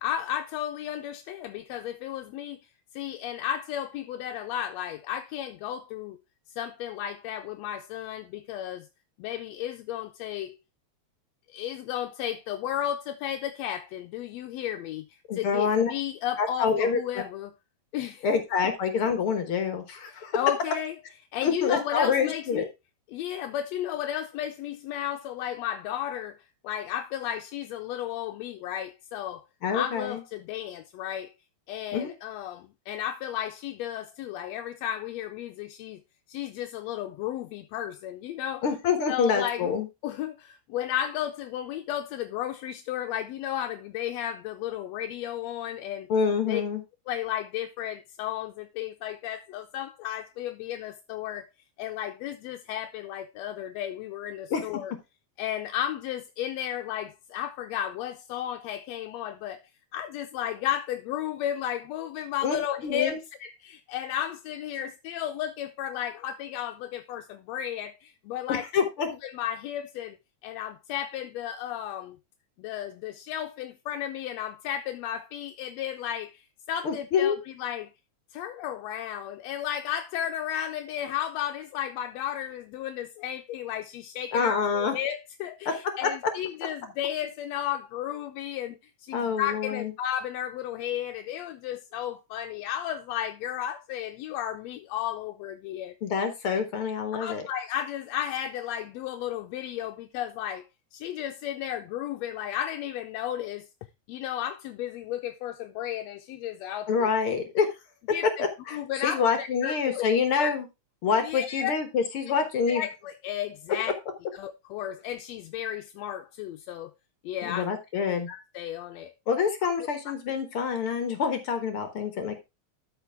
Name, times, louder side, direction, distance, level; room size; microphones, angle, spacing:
voice 1, 0.0-2.6 2.9-6.2 6.6-8.9 9.2-10.6 11.5-17.5 17.9-18.3 20.1-21.0 21.3-22.7 23.1-26.4 26.6-29.4 29.7-31.3 31.7-36.0 36.3-38.6 39.1-46.1 46.5-46.6 47.1-51.5 51.8-54.9 55.4-59.6 59.9-68.7 69.0-70.2 70.4-72.2 72.6-77.9 78.3-95.9 97.2-103.7 104.1-107.1 108.1-110.0 110.4-110.5 111.2-111.8 112.3-113.9 114.3-116.9 117.2-117.7 118.3-119.1 119.8-119.9 120.6-120.7, left 11 dB, 75° left, 1.7 m, -33 dB
voice 2, 15.3-15.9 16.4-17.0 18.2-20.3 21.4-22.7 29.6-30.2 31.9-32.1 38.6-39.9 46.1-46.8 54.5-54.8 62.4-63.2 68.5-69.1 76.8-77.4 84.3-85.0 85.7-85.8 86.0-86.1 89.1-89.9 96.0-97.4 106.9-107.7 108.4-110.7 111.0-112.8 117.5-118.3 119.3-122.4, left 6 dB, 55° left, 1.7 m, -26 dB
12.5 x 5.1 x 3.4 m
omnidirectional pair, 3.3 m